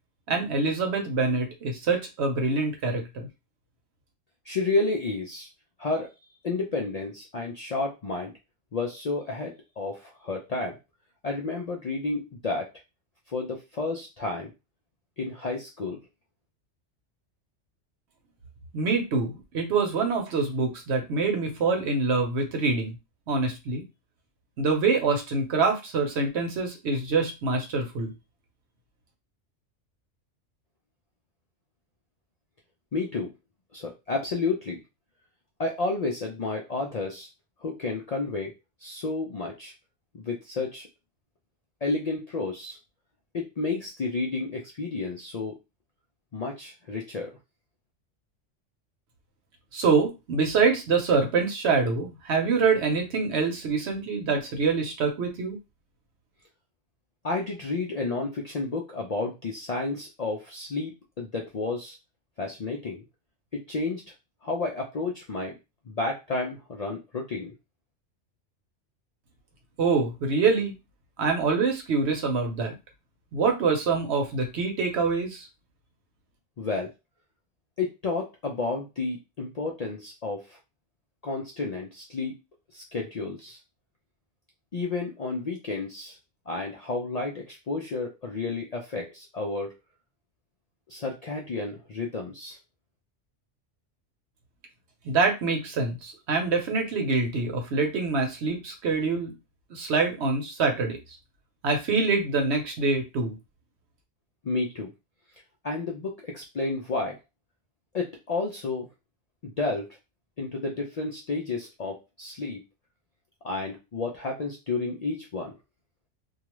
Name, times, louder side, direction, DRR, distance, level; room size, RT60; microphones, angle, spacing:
voice 1, 0.3-3.3 18.7-22.9 23.3-23.8 24.6-28.1 49.7-55.6 69.8-70.7 71.2-72.7 73.3-75.5 95.0-99.3 99.7-101.0 101.6-103.4, right 4 dB, 65° right, 3 dB, 1.0 m, -25 dB
voice 2, 4.5-5.5 5.8-6.1 6.4-8.3 8.7-10.8 11.2-12.7 13.3-14.5 15.2-16.0 32.9-33.3 33.7-34.8 35.6-37.3 37.6-38.5 38.8-39.7 40.1-40.9 41.8-42.8 43.3-45.6 46.3-47.3 57.2-62.0 62.4-63.0 63.5-64.0 64.4-65.5 65.9-67.5 76.6-76.9 77.8-80.6 81.2-82.3 82.7-83.6 84.7-86.2 86.5-89.7 90.9-92.6 104.4-104.9 105.6-107.2 107.9-108.9 109.4-109.9 110.4-112.6 113.4-115.6, left 3 dB, 60° left, 0 dB, 0.4 m, -31 dB
2.4 x 2.3 x 3.0 m, 0.25 s
omnidirectional pair, 1.2 m